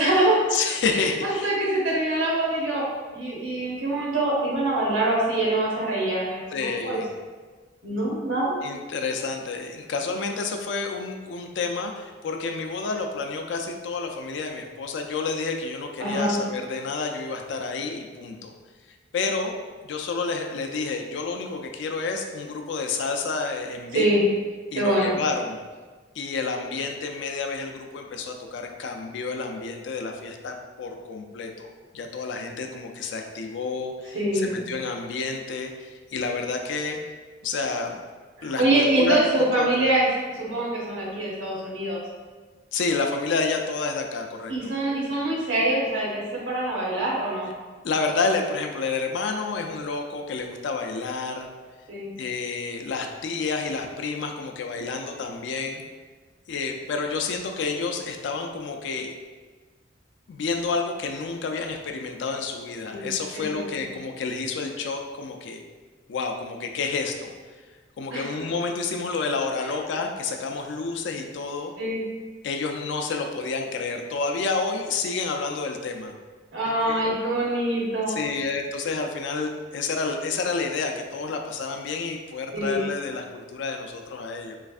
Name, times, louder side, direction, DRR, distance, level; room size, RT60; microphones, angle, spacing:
voice 1, 0.0-0.5 0.9-2.8 3.1-7.0 7.8-8.5 16.0-16.3 23.9-24.2 24.8-25.1 34.1-34.6 38.4-40.1 40.3-42.0 44.5-47.5 51.9-52.1 62.9-63.6 68.1-68.3 71.8-72.0 76.5-78.2 82.5-82.8, right 1 dB, 85° right, -5 dB, 1.0 m, -24 dB
voice 2, 0.5-1.5 6.5-7.1 8.6-18.5 19.1-19.5 19.8-24.1 24.7-25.6 26.2-37.0 37.4-38.0 38.4-39.9 42.7-44.7 47.8-51.5 52.2-55.8 56.5-59.1 60.3-65.6 66.1-67.3 68.0-71.7 72.4-76.1 76.6-77.1 78.1-84.6, left 4 dB, 65° left, 4 dB, 0.4 m, -29 dB
3.4 x 3.1 x 2.4 m, 1.4 s
head